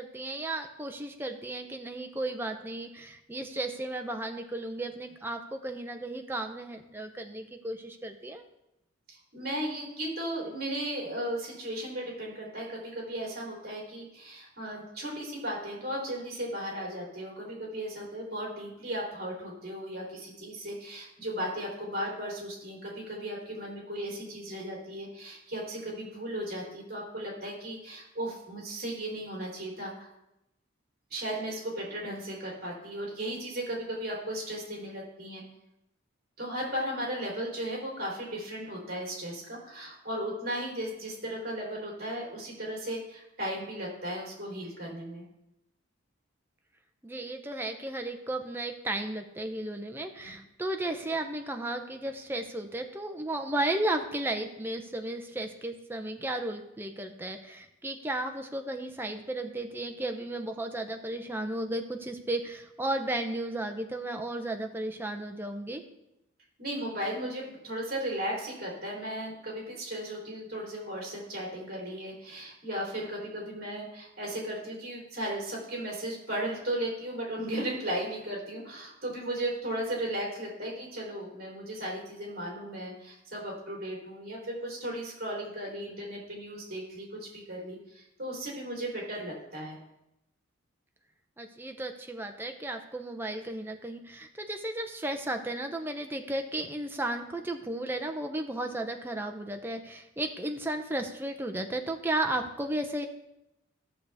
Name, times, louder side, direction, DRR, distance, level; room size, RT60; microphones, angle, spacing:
voice 1, 0.0-8.4 47.0-65.8 91.4-103.1, right 1 dB, 10° right, 4 dB, 0.6 m, -34 dB
voice 2, 9.1-30.1 31.1-35.4 36.4-45.2 50.2-50.4 66.6-89.8, right 1 dB, 45° right, -3 dB, 3.4 m, -36 dB
14.5 x 6.7 x 3.5 m, 0.88 s
head